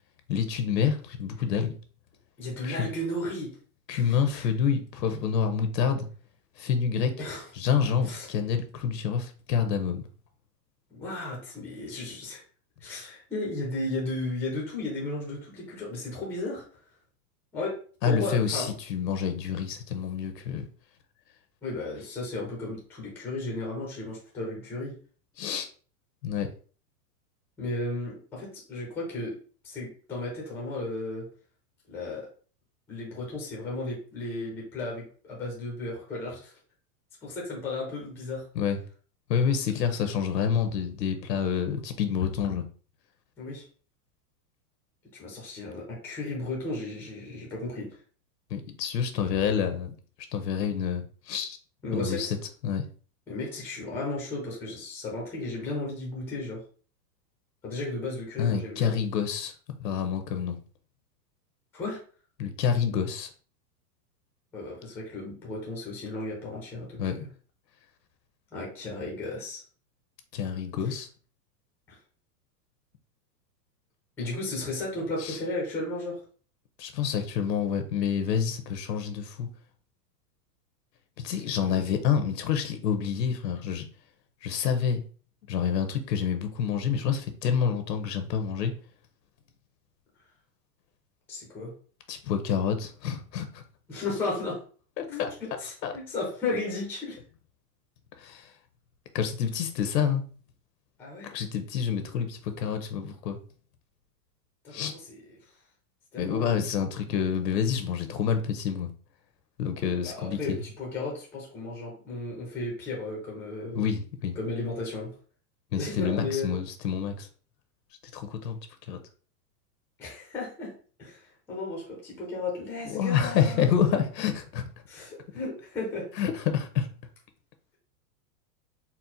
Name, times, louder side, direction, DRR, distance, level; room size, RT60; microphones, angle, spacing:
voice 1, 0.3-1.7 2.6-2.9 3.9-6.1 6.6-7.1 7.5-10.0 18.0-20.7 25.4-25.7 26.2-26.5 38.5-38.8 39.3-42.7 48.5-49.9 50.3-51.6 51.9-52.3 52.6-52.8 58.4-59.5 59.8-60.6 62.4-63.3 67.0-67.3 70.3-71.1 75.2-75.4 76.8-79.5 81.2-83.9 84.4-85.0 85.5-88.7 92.1-93.6 95.0-95.3 95.8-95.9 98.2-98.5 99.1-100.3 101.3-103.4 104.7-104.9 106.2-108.9 109.6-110.6 113.7-114.3 115.7-117.3 118.1-118.6 118.9-119.0 122.8-124.7 126.2-126.9, left 7 dB, 90° left, 8 dB, 1.0 m, -28 dB
voice 2, 2.4-3.5 3.9-4.0 4.3-4.5 7.2-7.4 8.1-8.3 10.9-12.4 12.8-16.6 17.5-18.7 21.6-25.0 27.6-29.4 29.6-31.3 31.9-32.3 32.9-36.5 37.2-38.4 43.4-43.6 45.1-48.0 51.8-52.3 53.3-56.6 57.6-58.9 61.7-62.0 64.5-67.3 68.5-69.6 71.9-72.0 74.2-76.2 81.7-81.8 91.3-91.7 93.9-94.6 95.1-97.2 101.0-101.3 104.6-105.2 106.1-106.7 110.0-113.9 114.4-115.1 115.8-116.5 120.0-120.7 121.0-123.7 124.9-126.1, left 2 dB, 5° left, -3 dB, 0.5 m, -34 dB
4.3 x 2.1 x 4.1 m, 0.41 s
supercardioid pair, 165°, 48 cm